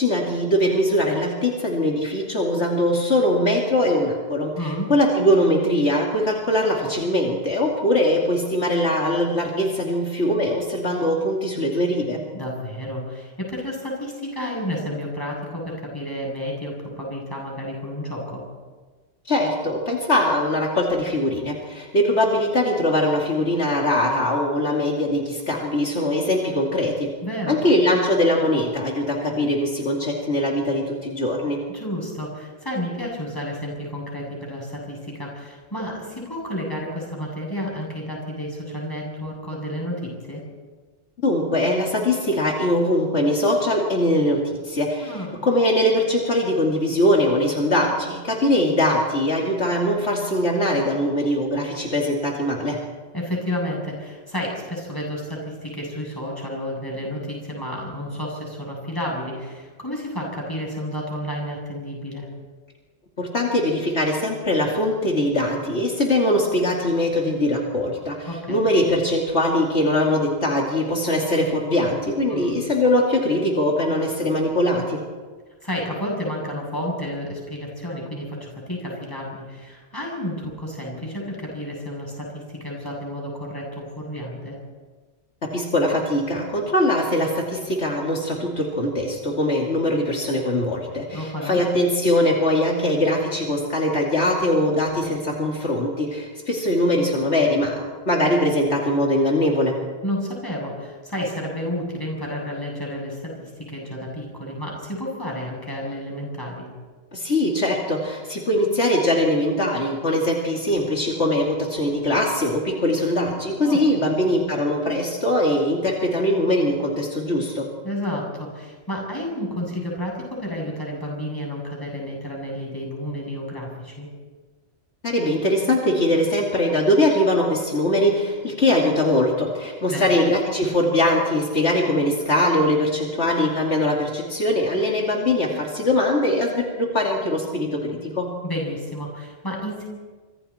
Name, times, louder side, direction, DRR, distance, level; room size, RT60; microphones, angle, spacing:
voice 1, 0.0-12.2 19.3-27.1 27.5-31.6 41.2-52.8 63.2-75.0 85.4-99.8 107.1-117.7 125.0-138.3, left 1 dB, 70° left, -1 dB, 2.9 m, -21 dB
voice 2, 4.6-4.9 12.3-18.4 27.2-27.6 31.7-40.4 45.0-45.4 53.1-62.3 68.3-68.6 72.3-72.6 75.6-84.6 91.1-91.6 100.0-106.7 113.6-114.1 117.8-124.1 129.9-130.2 138.4-139.9, equal, 20° left, -3 dB, 8.0 m, -31 dB
26.0 x 25.5 x 4.4 m, 1.4 s
omnidirectional pair, 1.2 m